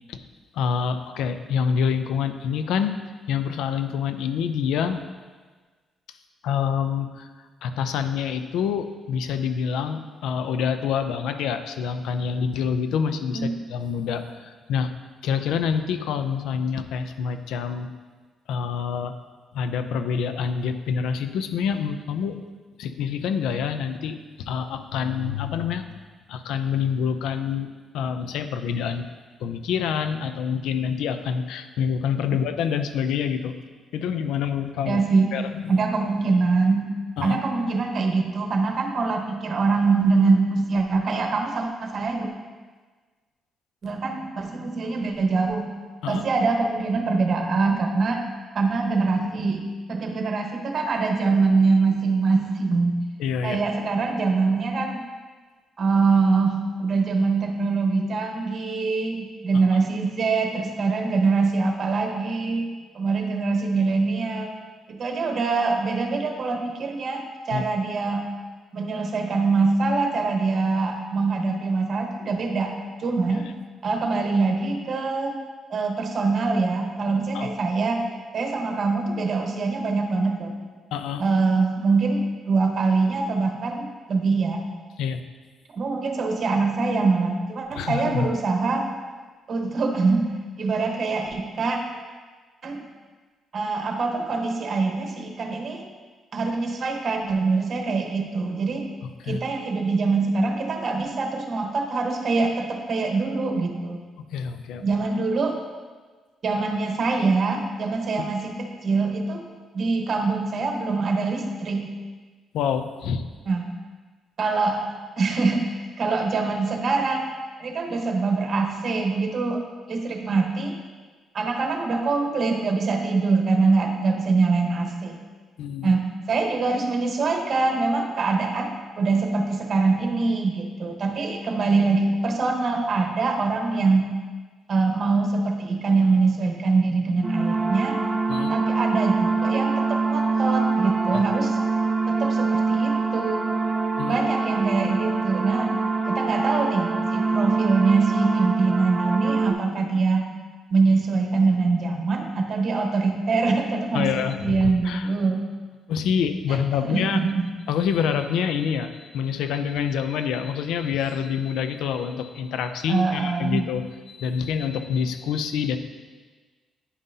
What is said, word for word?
uh, kayak yang di lingkungan ini kan, yang perusahaan lingkungan ini dia um, atasannya itu bisa dibilang uh, udah tua banget ya, sedangkan yang di geologi itu masih bisa dibilang muda. Nah, kira-kira nanti kalau misalnya kayak semacam uh, ada perbedaan gap generasi itu sebenarnya menurut kamu signifikan nggak ya nanti uh, akan apa namanya akan menimbulkan uh, saya perbedaan pemikiran atau mungkin nanti akan menimbulkan perdebatan dan sebagainya gitu. Itu gimana menurut kamu? Ya sih, ada kemungkinan. Uh. Ada kemungkinan kayak gitu karena kan pola pikir orang dengan usia kayak kamu sama saya juga kan pasti usianya beda jauh. Pasti uh. ada kemungkinan perbedaan karena karena generasi setiap generasi itu kan ada zamannya masing-masing. Iya, kayak iya. Sekarang zamannya kan uh, udah zaman teknologi canggih, generasi Z, terus sekarang generasi apa lagi, kemarin generasi milenial, itu aja udah beda-beda pola pikirnya, cara dia menyelesaikan masalah, cara dia menghadapi masalah itu udah beda. Cuman uh, kembali lagi ke uh, personal ya, kalau misalnya kayak saya, saya sama kamu tuh beda usianya banyak banget loh. Uh-uh. Uh, mungkin dua kalinya atau bahkan lebih ya. Iya. Kamu mungkin seusia anak saya malah. Cuma kan saya berusaha untuk ibarat kayak ikan, uh, apapun kondisi airnya si ikan ini harus menyesuaikan. Menurut saya kayak gitu. Jadi okay. Kita yang hidup di zaman sekarang kita nggak bisa terus ngotot harus kayak tetap kayak dulu gitu. Oke okay, oke. Okay. Zaman dulu, zamannya saya, zaman saya masih kecil itu di kampung saya belum ada listrik. Wow. Nah, kalau kalau zaman sekarang ini kan udah serba ber A C, begitu listrik mati, anak-anak udah komplain nggak bisa tidur karena nggak nggak bisa nyalain A C. Hmm. Nah, saya juga harus menyesuaikan. Memang keadaan udah seperti sekarang ini gitu. Tapi kembali lagi personal, ada orang yang uh, mau seperti ikan yang menyesuaikan diri dengan airnya, hmm. tapi ada juga yang tetap ngotot gitu, harus tetap seperti itu. Banyak yang kayak gitu. Nah, kita nggak tahu nih si profilnya si pimpinan ini apakah dia menyesuaikan dengan zaman atau dia otoriter tetap oh, seperti ya. yang dulu. Aku sih berharapnya, aku sih berharapnya ini ya menyesuaikan dengan zaman ya. Maksudnya biar lebih mudah gitu loh untuk interaksi uh, gitu, dan mungkin untuk diskusi dan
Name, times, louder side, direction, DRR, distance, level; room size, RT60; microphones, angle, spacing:
voice 1, 0.5-3.0 3.3-5.0 6.4-7.3 7.6-14.9 15.2-17.9 18.5-19.1 19.5-22.4 22.8-26.0 26.3-27.7 27.9-29.1 29.4-33.6 33.9-35.0 35.3-35.8 37.2-37.4 46.0-46.2 53.2-53.6 67.5-67.6 73.4-73.5 77.3-77.5 80.9-81.2 85.0-85.2 87.7-88.3 99.0-99.4 104.3-104.8 112.5-113.2 125.6-126.0 138.3-138.6 141.1-141.2 144.0-144.2 153.9-155.1 155.9-157.3 157.7-165.8, left 7 dB, 85° left, 9 dB, 0.4 m, -27 dB
voice 2, 34.9-35.3 35.7-36.9 37.2-42.3 43.8-45.7 46.1-48.2 48.5-49.6 49.9-52.9 53.4-55.0 55.8-62.7 62.9-64.5 64.9-67.2 67.5-68.3 68.7-72.7 73.0-73.5 73.8-75.3 75.7-78.0 78.3-80.6 81.2-84.6 85.7-88.9 89.5-90.3 90.6-91.8 92.6-92.8 93.5-95.9 96.3-98.8 99.2-104.0 104.8-105.6 106.4-109.5 109.7-111.9 113.5-113.7 114.4-114.8 115.2-117.2 117.6-119.6 119.9-120.8 121.3-125.2 125.8-128.7 129.0-134.1 134.7-138.0 138.5-141.6 142.1-143.5 144.1-145.7 146.1-150.2 150.7-155.4 156.8-157.5 162.9-163.6, right 4 dB, 50° right, 3 dB, 1.1 m, -23 dB
sound 1, 137.2-149.5, right 4 dB, 25° right, 0.5 m, -24 dB
9.8 x 5.4 x 2.7 m, 1.4 s
cardioid pair, 90°, 0 cm